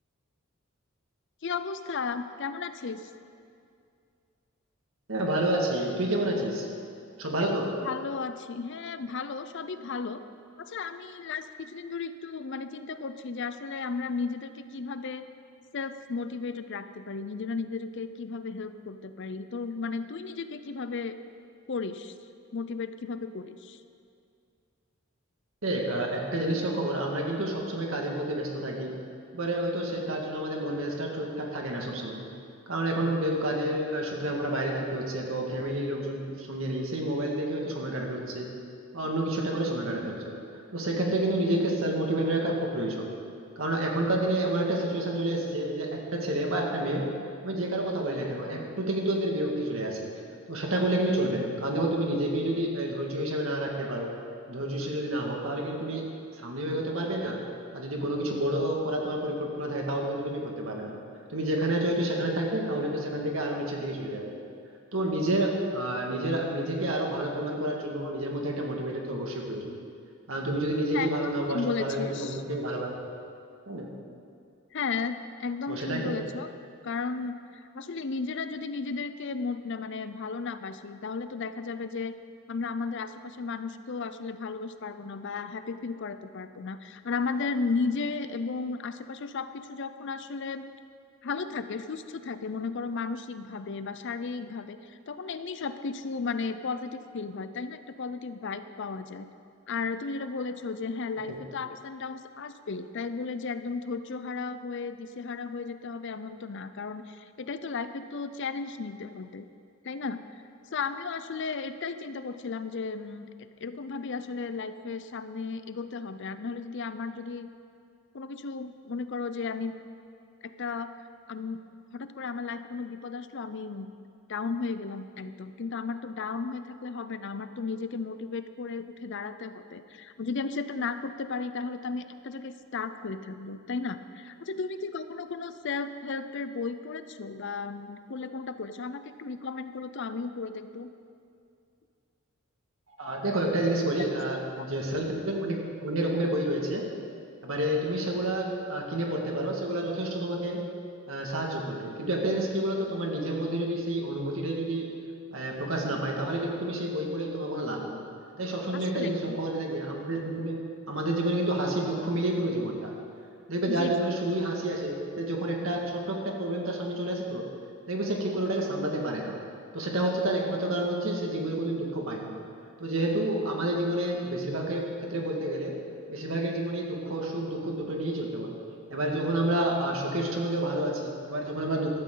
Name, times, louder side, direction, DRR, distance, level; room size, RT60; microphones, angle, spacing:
voice 1, 1.4-3.1 7.4-7.6 7.8-10.2 10.6-15.2 15.7-21.2 21.7-22.1 22.5-23.8 70.9-71.1 71.5-72.4 74.7-76.5 76.8-82.1 82.5-90.7 91.2-99.3 99.7-109.5 109.8-110.2 110.7-117.5 118.1-119.7 120.4-120.9 121.3-121.6 121.9-123.9 124.3-140.9 143.8-144.0 158.7-159.4 163.7-164.0, left 4 dB, 60° left, 11 dB, 0.6 m, -34 dB
voice 2, 5.1-6.7 7.2-7.7 25.6-28.9 29.3-32.3 32.7-38.5 38.9-43.1 43.6-47.1 47.4-50.1 50.5-54.1 54.5-56.1 56.4-57.4 57.7-61.0 61.3-64.4 64.9-69.8 70.3-72.9 73.7-73.9 75.7-76.2 143.0-146.9 147.4-150.7 151.1-154.9 155.3-158.0 158.4-160.5 160.9-162.9 163.5-167.5 167.9-169.4 169.7-172.4 172.8-175.7 176.1-178.6 178.9-182.0, right 1 dB, 70° right, 0 dB, 2.0 m, -29 dB
14.5 x 13.0 x 3.9 m, 2.4 s
head